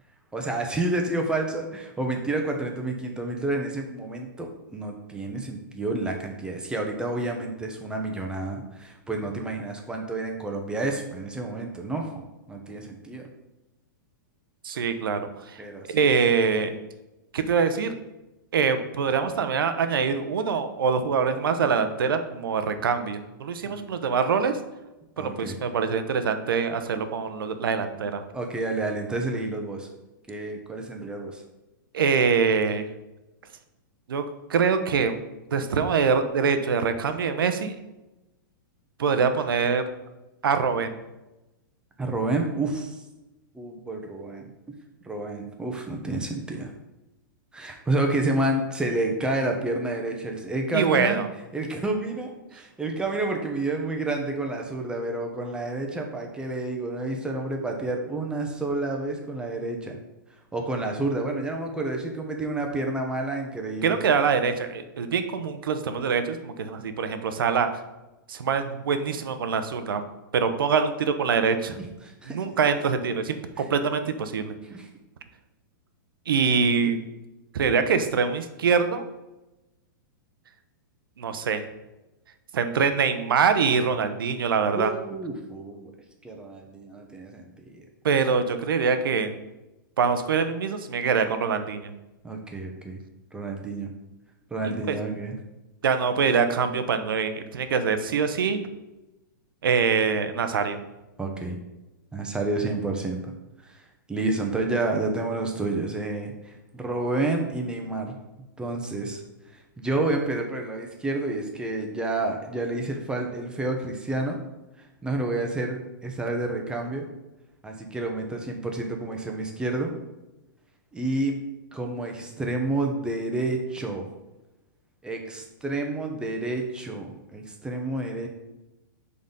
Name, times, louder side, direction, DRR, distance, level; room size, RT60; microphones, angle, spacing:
voice 1, 0.3-12.1 12.5-13.2 15.6-16.0 23.6-23.8 25.2-25.6 28.3-29.9 30.3-31.4 42.0-43.0 43.5-44.5 45.0-46.7 47.5-51.2 51.5-60.0 60.5-64.0 71.7-72.8 73.6-73.7 74.6-74.9 84.7-85.9 86.2-87.8 92.2-93.0 93.3-93.9 94.5-95.3 101.2-101.6 102.1-103.3 103.7-103.8 104.1-108.2 108.6-109.2 109.8-114.4 114.8-117.0 117.6-120.0 120.9-121.3 121.7-124.1 125.0-128.3, right 2 dB, 5° right, 2 dB, 0.8 m, -29 dB
voice 2, 14.6-15.6 15.9-16.7 17.3-17.9 18.5-24.5 25.2-28.2 31.9-32.9 34.1-34.2 34.5-35.2 35.5-37.7 39.0-39.8 40.4-41.0 50.7-51.3 63.8-67.7 68.3-70.0 70.3-71.8 72.3-74.5 76.3-77.0 77.5-79.0 81.2-81.6 82.5-84.9 88.0-89.3 90.0-91.9 94.6-95.0 95.8-98.6 99.6-100.8, right 5 dB, 80° right, 9 dB, 0.8 m, -24 dB
5.4 x 4.0 x 5.3 m, 1.0 s
hypercardioid pair, 135°, 11 cm